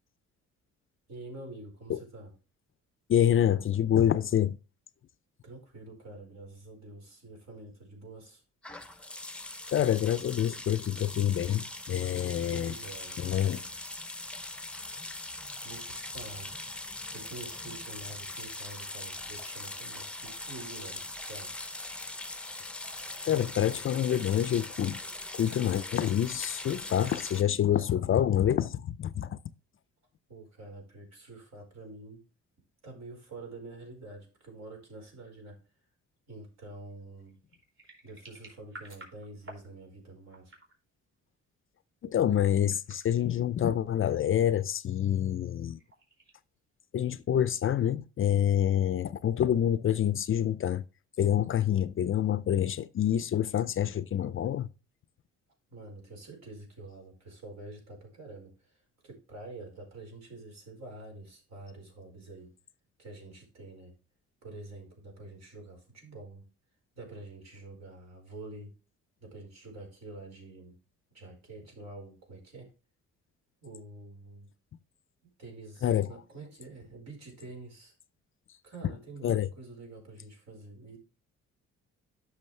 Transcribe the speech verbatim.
E aí, meu amigo, como você tá? E aí, Renan, tudo de boa e você? Tranquilo, cara, graças a Deus. E a família tá de boas? Cara, graças a Deus por aqui tá tudo bem. É, Joia. né, Deixa eu te falar. Eu tenho questionado aqui em casa, cara, que eu chamo também. Que fluir, velho, sério. cara, praticamente verdade, eu cu- curto mais surfar. Você já chegou a surfar alguma vez? Pô, cara, pior que surfar pra mim tá meio fora da minha realidade, porque eu moro aqui na cidade, né? Então, devo ter surfado o quê? Umas dez vezes na minha vida no máximo. Então, mas se a gente juntar uma galera, se a gente conversar, né, é, com todo mundo pra gente se juntar, pegar um carrinho, pegar uma prancha e ir surfar, você acha que não rola? Mano, eu tenho certeza que rola. O pessoal vai agitar pra caramba. Porque praia dá pra gente exercer vários, vários hobbies aí que a gente tem, né? Por exemplo, dá pra gente jogar futebol, dá pra gente jogar vôlei, dá pra gente jogar aquele lá de, de raquete, lá, o, como é que é? O tênis, Cara, na- como é que é? É beach tênis. Cara, tem muita cara, coisa legal pra gente fazer.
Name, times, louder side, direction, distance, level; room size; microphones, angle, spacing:
voice 1, 1.1-2.3 5.4-8.4 12.4-13.7 15.6-16.5 16.8-21.6 30.3-32.2 32.8-35.6 36.3-37.4 38.0-40.5 55.7-62.5 63.0-63.9 64.4-66.4 66.9-68.7 69.2-70.7 71.1-72.7 73.6-74.5 75.2-77.9 78.6-81.0, right 2 dB, 60° right, 4.7 m, -47 dB
voice 2, 3.1-4.6 9.7-12.7 13.2-13.6 23.2-25.0 25.3-29.4 42.0-45.8 46.9-50.8 51.2-54.7 75.8-76.1 79.2-79.5, left 10 dB, 45° left, 0.5 m, -27 dB
sound 1, 8.6-27.4, left 2 dB, 5° left, 0.7 m, -41 dB
sound 2, 36.9-39.7 40.2-40.7 42.5-43.1 43.6-43.9 45.5-46.6, right 1 dB, 45° right, 4.4 m, -51 dB
10.5 x 6.3 x 3.2 m
cardioid pair, 90°, 30 cm